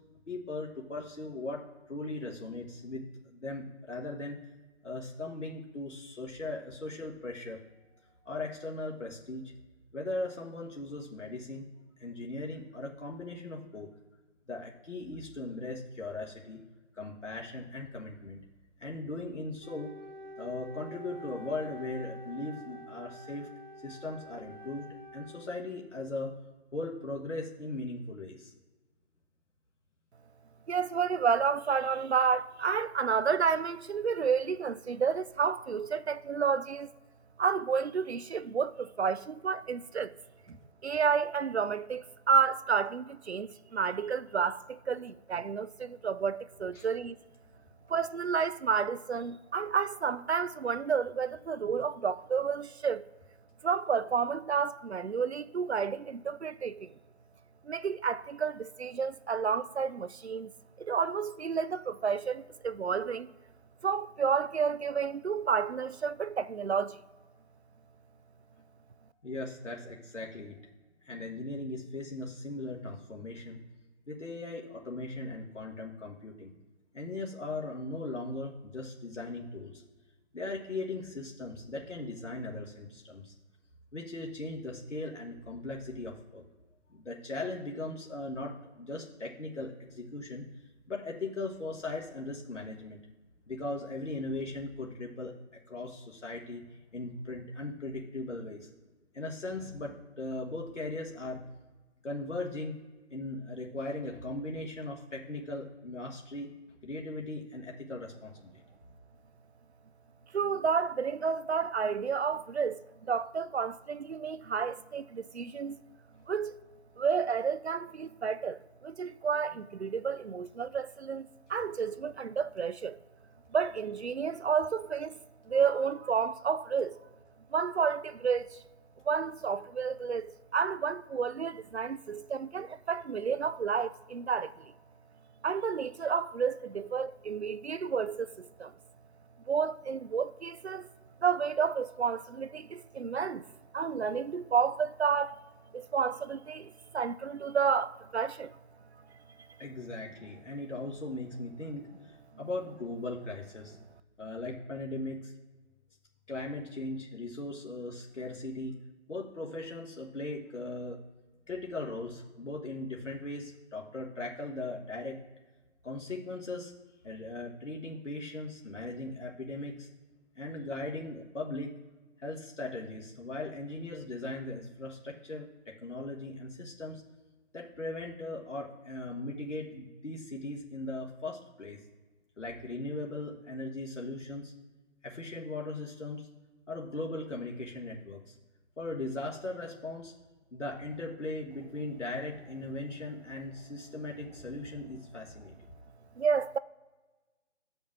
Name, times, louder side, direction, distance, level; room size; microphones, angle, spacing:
voice 1, 0.3-4.4 4.8-7.6 7.9-9.5 9.9-11.7 12.0-13.9 14.5-16.6 16.9-18.4 18.8-19.9 20.2-23.5 23.8-24.9 25.1-26.4 26.7-28.5 46.7-46.9 47.8-47.9 69.2-70.6 71.0-73.6 74.1-76.5 76.9-79.8 80.3-83.3 83.9-86.4 86.9-90.5 90.9-93.0 93.5-95.3 95.7-98.7 99.1-101.4 102.0-102.8 103.1-106.5 106.8-108.6 149.6-153.8 154.2-155.3 156.3-158.7 159.1-161.0 161.5-165.2 165.8-166.7 167.0-169.9 170.3-171.7 172.2-177.0 177.5-181.8 182.4-184.5 185.0-186.3 186.7-188.3 188.8-190.1 190.5-195.7, left 2 dB, 70° left, 1.5 m, -38 dB
Wind instrument woodwind instrument, 19.6-26.0, equal, 40° right, 1.0 m, -48 dB
voice 2, 30.7-36.9 37.4-40.2 40.5-40.6 40.8-47.2 47.9-53.1 53.6-56.9 57.6-60.5 60.8-63.3 63.8-67.0 110.3-115.8 116.3-116.6 117.0-123.0 123.5-125.2 125.5-127.0 127.5-128.6 129.1-134.7 135.4-138.7 139.5-140.9 141.2-143.5 143.7-145.4 145.7-148.6 196.2-196.6, right 6 dB, 60° right, 0.5 m, -30 dB
5.9 x 5.2 x 6.4 m
figure-of-eight pair, 180°, 37 cm